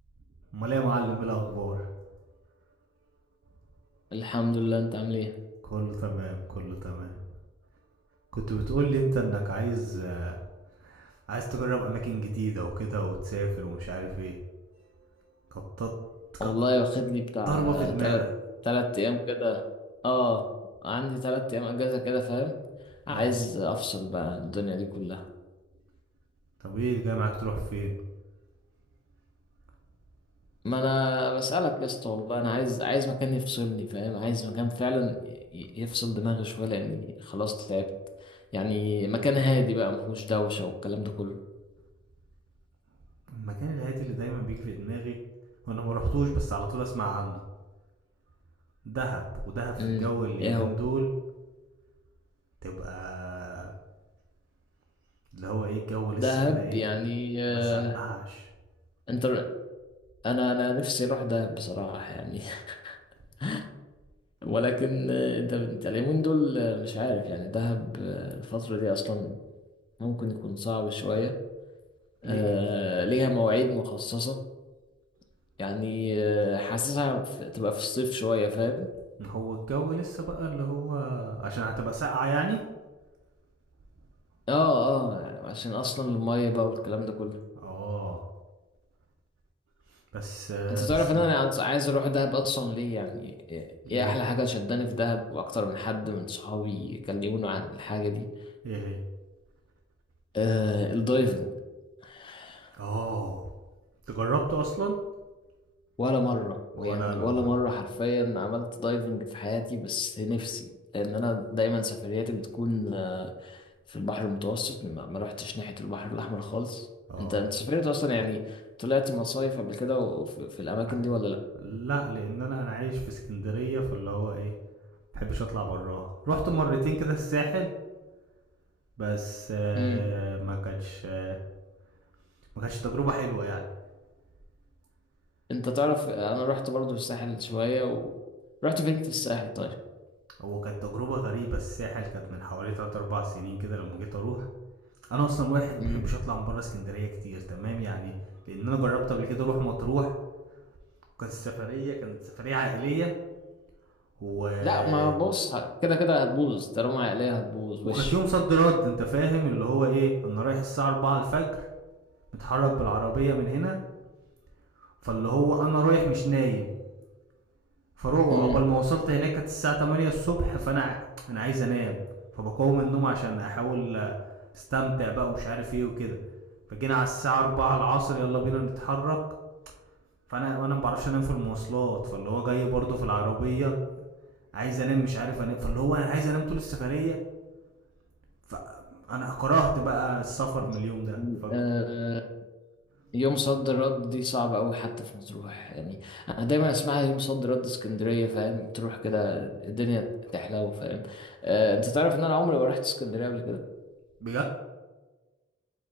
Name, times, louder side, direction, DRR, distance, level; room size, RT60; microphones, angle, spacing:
voice 1, 0.5-1.9 5.7-7.2 8.3-10.4 10.8-14.4 15.5-15.9 16.4-16.5 17.4-18.3 23.1-23.3 26.6-27.9 43.3-45.2 45.7-47.4 48.9-51.1 52.6-53.7 55.3-56.8 57.5-58.5 72.2-72.4 79.2-82.6 87.6-88.3 90.1-91.2 93.8-94.2 98.6-99.0 102.8-103.5 104.1-105.0 106.7-107.5 117.1-117.3 120.9-121.0 121.6-124.5 125.1-127.7 129.0-131.4 132.6-133.6 140.4-144.5 145.1-148.1 148.5-150.1 151.2-153.1 154.2-155.1 157.8-161.7 162.4-163.8 164.8-166.7 168.0-171.0 171.3-172.0 172.3-174.1 174.5-176.2 176.7-179.2 180.3-183.8 184.5-187.2 188.5-191.7 204.2-204.4, right 3 dB, 90° right, 3 dB, 0.4 m, -29 dB
voice 2, 4.1-5.3 16.4-18.2 18.6-19.6 20.0-20.5 20.8-22.6 23.1-25.2 30.6-37.9 38.2-41.4 49.8-50.1 50.4-50.7 56.1-58.0 59.1-59.5 60.2-63.0 63.4-63.6 64.4-69.4 70.0-71.3 72.2-74.4 75.6-78.9 84.5-87.4 90.7-98.3 100.3-101.6 102.0-102.7 106.0-113.6 113.9-116.9 117.2-121.4 129.7-130.0 135.5-138.2 138.6-139.7 145.8-146.0 154.6-158.1 168.3-168.6 191.2-192.2 193.1-200.1 200.3-203.6, left 2 dB, 25° left, 6 dB, 0.3 m, -28 dB
4.6 x 2.2 x 4.3 m, 1.2 s
head